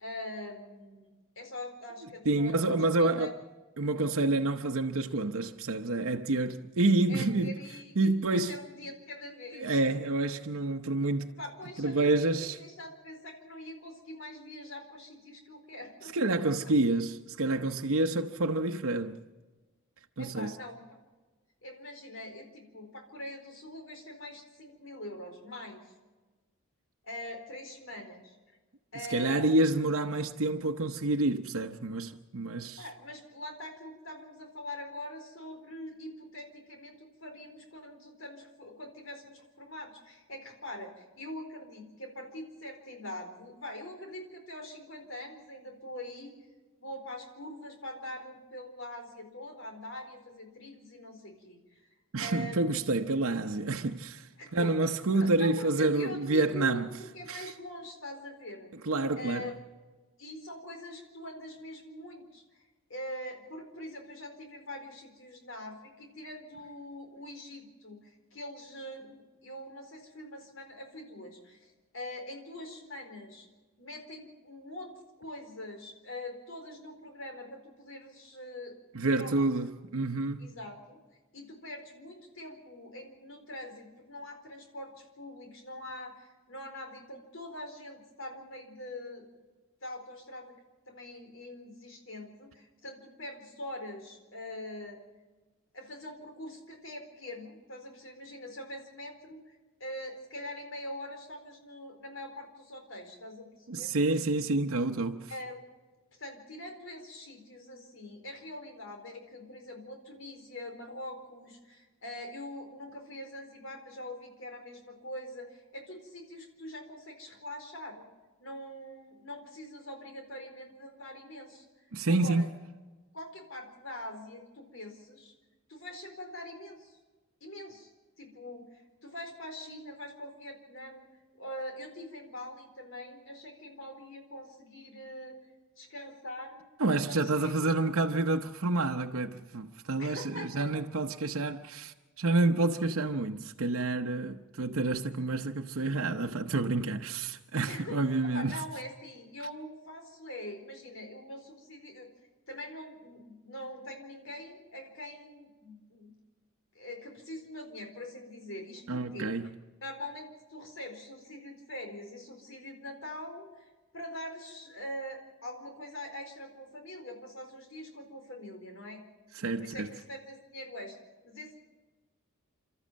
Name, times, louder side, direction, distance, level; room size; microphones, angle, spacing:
voice 1, 0.0-1.1 1.4-3.3 7.1-9.8 11.4-12.3 12.6-16.1 20.2-20.8 21.6-25.9 27.0-28.4 28.9-29.7 32.8-46.4 46.8-51.8 52.2-52.7 54.4-54.7 55.1-58.7 59.2-59.5 60.2-62.6 62.9-73.5 73.8-78.8 79.0-79.5 80.4-81.0 81.3-89.2 89.8-90.6 90.9-95.0 95.7-103.9 105.3-105.6 106.2-118.1 118.4-121.7 122.2-122.5 123.1-125.3 125.7-127.0 127.4-127.9 128.2-131.1 131.4-135.4 135.8-136.6 137.0-137.5 140.0-140.7 147.7-148.0 148.3-152.1 152.5-156.1 156.7-159.4 159.8-163.6 163.9-169.0 169.6-171.0 171.2-171.6, left 1 dB, 65° left, 4.4 m, -43 dB
voice 2, 2.2-3.3 3.8-7.5 8.0-8.5 9.6-11.3 11.8-12.6 16.1-19.2 20.2-20.5 29.1-32.9 52.1-56.9 57.3-57.5 58.8-59.5 78.9-80.5 103.7-105.3 121.9-122.5 136.8-148.6 158.9-159.5 169.3-169.9, right 2 dB, 85° right, 0.9 m, -28 dB
29.5 x 13.0 x 7.5 m
head